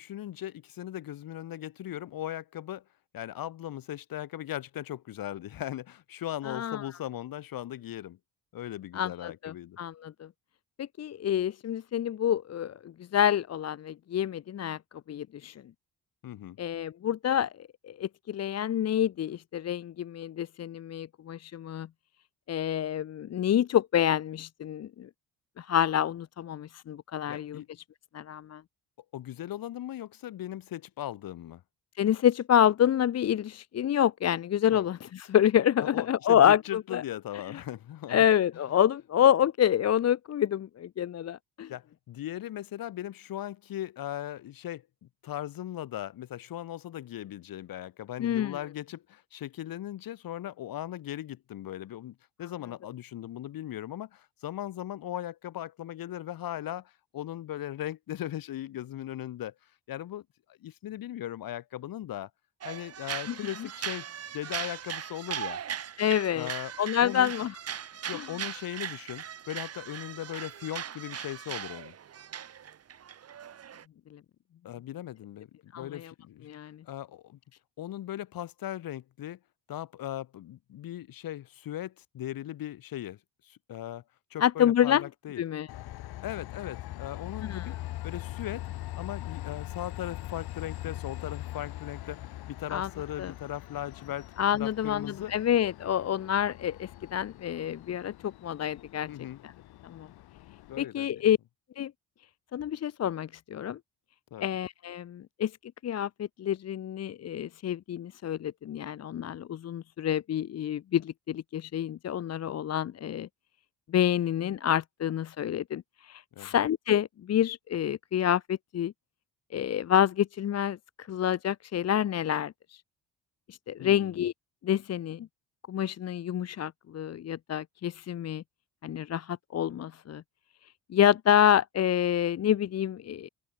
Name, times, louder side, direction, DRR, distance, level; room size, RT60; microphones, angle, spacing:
voice 1, 0.0-2.8 3.1-8.2 8.5-9.8 16.2-16.6 27.3-27.7 29.1-31.6 34.7-34.9 35.8-38.3 41.7-59.5 59.9-60.3 60.6-62.3 62.6-64.1 64.3-65.6 66.3-66.7 67.0-67.3 68.1-72.0 74.6-76.5 76.9-77.4 77.8-79.4 79.7-84.0 84.3-85.4 86.2-87.7 88.0-88.7 89.0-94.3 94.5-95.3 99.1-99.4 100.7-101.1 104.3-104.5 116.3-116.6 123.8-124.2, left 12 dB, 65° left, 5.3 m, -38 dB
voice 2, 6.4-6.8 8.9-10.3 10.8-14.8 15.1-15.6 16.6-17.5 17.8-21.9 22.5-25.1 25.6-27.6 28.1-28.6 32.0-37.0 37.5-37.6 38.1-41.7 48.2-48.5 63.3-63.4 66.0-66.5 66.8-67.6 68.1-68.2 75.7-76.1 76.5-76.8 84.4-85.0 85.4-85.7 87.4-87.7 92.7-92.9 93.2-93.3 94.4-99.1 99.4-99.5 99.8-100.1 100.8-101.4 101.8-101.9 102.5-103.8 104.4-105.5 105.8-113.3 113.9-118.9 119.5-122.8 123.5-124.3 124.6-125.3 125.7-128.4 128.8-130.2 130.9-133.3, left 10 dB, 45° left, 1.0 m, -27 dB
sound 1, 62.6-73.8, right 9 dB, 40° right, 1.9 m, -39 dB
Train, 85.7-100.8, left 15 dB, 85° left, 7.4 m, -42 dB
open air
cardioid pair, 145°, 37 cm